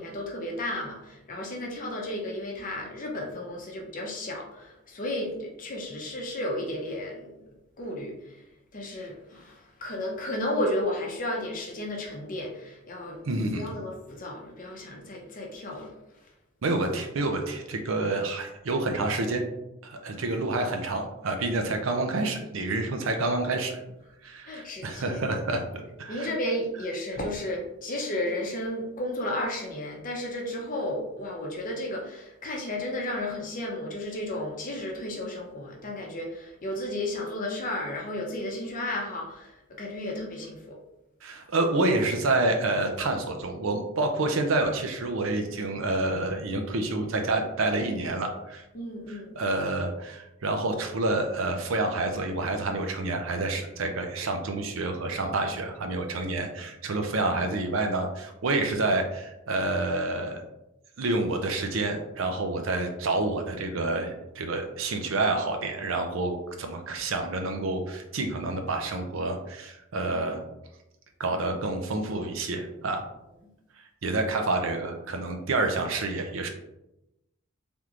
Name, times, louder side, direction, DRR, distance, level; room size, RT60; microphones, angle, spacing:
voice 1, 0.0-7.3 7.8-8.4 8.7-13.2 13.6-15.9 24.5-25.4 26.1-40.8 48.7-49.4 55.3-55.4, left 1 dB, 40° left, 0 dB, 0.7 m, -33 dB
voice 2, 13.3-13.7 16.6-19.4 19.8-23.8 24.2-26.3 41.2-48.6 49.3-60.4 61.0-70.4 71.2-73.0 74.0-76.5, right 2 dB, 70° right, 4 dB, 0.5 m, -28 dB
3.5 x 2.9 x 2.4 m, 0.90 s
head